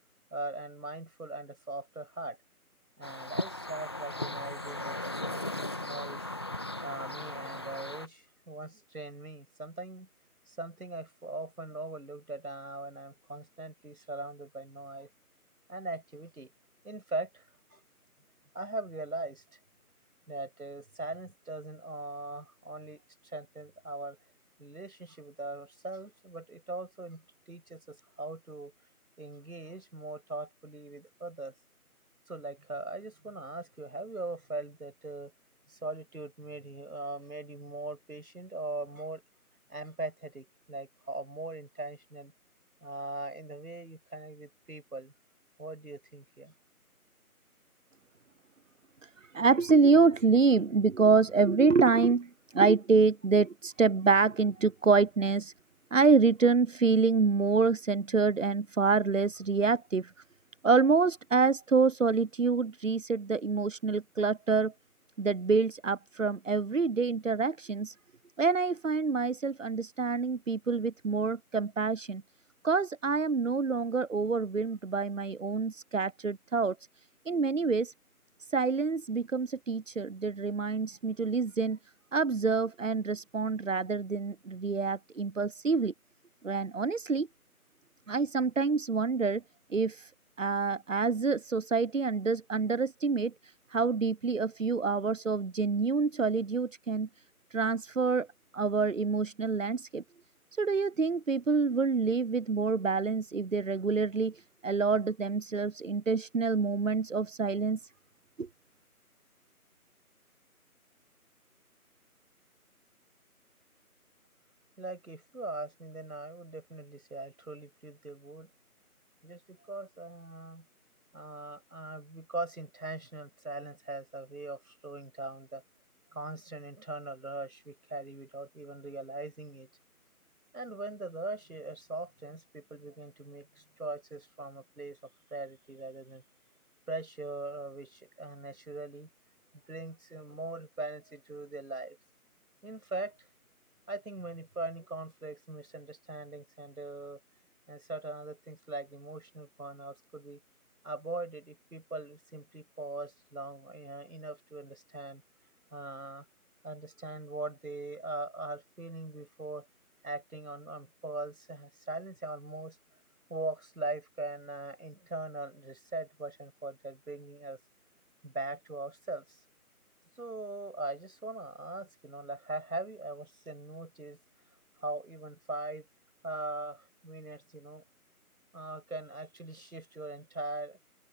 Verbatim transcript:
uh, and mindful and a softer heart. And I start recognizing which routines nourish uh, me and uh, which ones drain me. Something, something I f- often overlooked at uh, when I'm constantly surrounded by noise and activity. In fact, I have realized that uh, silence doesn't uh, only strengthen our relationship with ourselves, but it also in- teaches us how to engage more thoughtfully with others. So, like, uh, I just want to ask you: have you ever felt that uh, solitude made you uh, made you more patient or more empathetic, like, or more intentional uh, in the way you connect with people? What do you think here? Absolutely, because every time I take that step back into quietness, I return feeling more centered and far less reactive, almost as though solitude reset the emotional clutter that builds up from everyday interactions. And I find myself understanding people with more compassion because I am no longer overwhelmed by my own scattered thoughts. In many ways, silence becomes a teacher that reminds me to listen, observe, and respond rather than react impulsively. And honestly, I sometimes wonder if, uh, as a society, under, underestimate how deeply a few hours of genuine solitude can transfer our emotional landscapes. So, do you think people will live with more balance if they regularly allowed themselves intentional moments of silence? Like, if you ask me, then I would definitely say I truly believe they would, just because uh, uh, uh, because intentional silence has a way of slowing down the constant internal rush we carry without even realizing it. And when the rush uh, softens, people begin to make choices from a place of clarity rather than pressure, uh, which uh, naturally brings uh, more balance into their lives. In fact, I think many funny conflicts, misunderstandings, and uh, and certain other things like emotional burnouts could be avoided if people simply paused long uh, enough to understand uh, understand what they uh, are feeling before acting on on pulse. Silence almost works like an uh, internal reset button for that, bringing us back to ourselves. So I just wanna ask, you know, like, ha- have you ever seen noticed how even five uh, minutes, you know, uh, can actually shift your entire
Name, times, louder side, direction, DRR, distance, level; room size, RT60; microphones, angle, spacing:
voice 1, 0.3-2.4 3.0-6.3 6.8-10.1 10.5-15.1 15.7-16.5 16.8-17.5 17.7-17.8 18.5-19.6 20.3-24.2 24.6-28.7 29.2-31.5 32.3-35.3 35.7-39.2 39.7-42.3 42.8-45.1 45.6-46.5 114.8-118.5 119.2-120.7 121.1-125.6 126.1-129.7 130.5-135.0 135.3-136.2 136.9-139.1 139.6-142.0 142.6-143.2 143.9-147.2 147.7-150.4 150.8-155.2 155.7-156.3 156.6-159.7 160.0-162.8 163.3-167.6 168.2-169.4 170.2-174.2 174.8-175.9 176.2-177.8 178.5-180.8, right 2 dB, 75° right, 7.4 m, -40 dB
sound 1, 3.0-8.1, left 1 dB, 15° left, 1.9 m, -37 dB
voice 2, 49.3-55.5 55.9-60.1 60.6-64.7 65.2-67.9 68.4-72.2 72.6-76.7 77.3-77.9 78.5-81.8 82.1-85.9 86.4-87.3 88.1-89.4 89.7-90.1 90.4-97.1 97.5-98.3 98.5-100.0 100.6-107.8 108.4-108.5, right 4 dB, 55° right, 0.8 m, -27 dB
open air
figure-of-eight pair, 175°, 45 cm